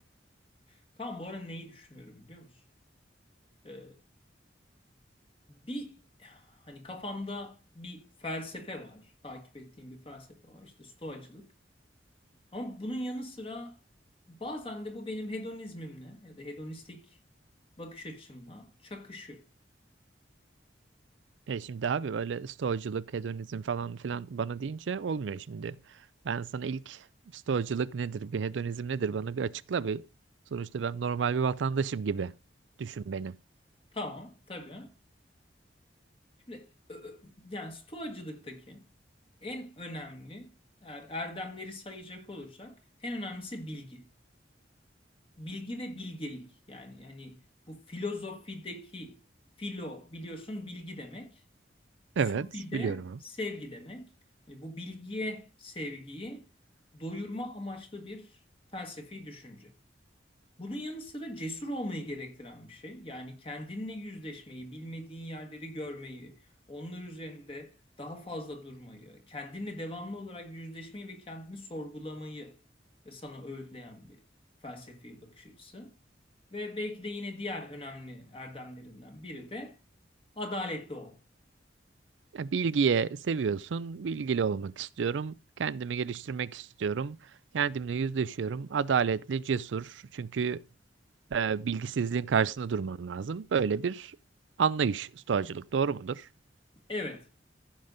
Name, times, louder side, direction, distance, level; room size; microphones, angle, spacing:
voice 1, 1.0-2.5 3.6-3.9 5.6-11.5 12.5-13.8 14.3-17.1 17.8-19.4 33.9-34.9 36.5-38.8 39.4-40.5 40.8-42.7 43.0-44.0 45.4-47.4 47.7-49.2 49.6-51.4 52.5-54.1 54.5-56.4 56.9-58.3 58.7-59.7 60.6-66.4 66.7-72.6 73.0-74.2 74.6-75.9 76.5-79.7 80.4-81.2 96.9-97.3, left 1 dB, 30° left, 1.4 m, -40 dB
voice 2, 21.5-25.8 26.3-27.0 27.3-30.0 30.5-32.3 32.8-33.4 52.2-52.5 52.7-53.2 82.3-87.2 87.5-90.6 91.3-94.2 94.6-96.3, right 6 dB, 85° right, 0.4 m, -30 dB
15.0 x 5.1 x 4.0 m
head